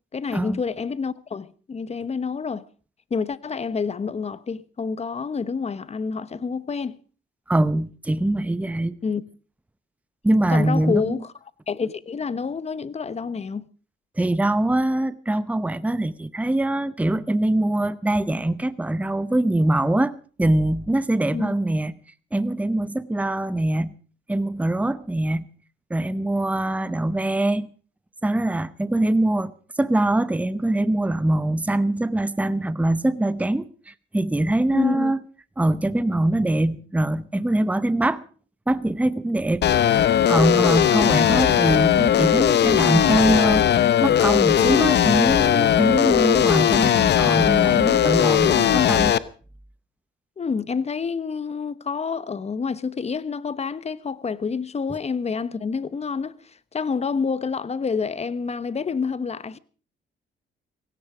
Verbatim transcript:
Cái này canh Ờ. chua này em biết nấu rồi, canh chua em biết nấu rồi, nhưng mà chắc là em phải giảm độ ngọt đi, không có người nước ngoài họ ăn họ sẽ không có quen. Ừ, chị cũng nghĩ vậy. Ừm. Nhưng mà Còn rau nhiều lúc củ kho quẹt thì chị nghĩ là nấu nấu những cái loại rau nào? Thì rau á, rau kho quẹt á thì chị thấy á, kiểu, em nên mua đa dạng các loại rau với nhiều màu á, nhìn nó sẽ đẹp Ừm. hơn nè. Em có thể mua súp lơ nè, em mua cà rốt nè, rồi em mua đậu ve, sau đó là em có thể mua súp lơ á thì em có thể mua loại màu xanh, súp lơ xanh hoặc là súp lơ trắng, thì chị thấy nó Ừm. ừ, cho cái màu nó đẹp, rồi em có thể bỏ thêm bắp, bắp chị thấy cũng đẹp. Còn, ờ, kho quẹt á thì chị thấy nó sẽ làm hơi, ơ, mất công một xíu á, em muốn em muốn mua ở ngoài cho nó gọn gọn với lại tự làm cũng khó khăn. Ừm, em thấy, ưm, có ở ngoài siêu thị á, nó có bán cái kho quẹt của Jinsu ấy, em về ăn thử em thấy cũng ngon á. Chắc hôm đó mua cái lọ đó về rồi em mang lên bếp em hâm lại.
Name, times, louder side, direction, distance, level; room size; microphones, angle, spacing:
voice 1, 0.1-2.7 3.1-7.0 9.0-9.2 10.5-11.3 11.7-13.7 21.3-21.5 34.7-35.1 50.4-56.4 56.7-59.6, left 5 dB, 35° left, 1.0 m, -28 dB
voice 2, 7.5-9.0 10.2-11.2 14.2-20.1 20.4-21.9 22.3-23.9 24.3-25.4 25.9-27.7 28.2-35.2 35.6-38.2 38.7-39.7 39.9-49.1, right 1 dB, 5° right, 0.9 m, -23 dB
sound 1, 39.6-49.2, left 10 dB, 60° left, 0.9 m, -18 dB
17.0 x 17.0 x 4.9 m
cardioid pair, 90°, 20 cm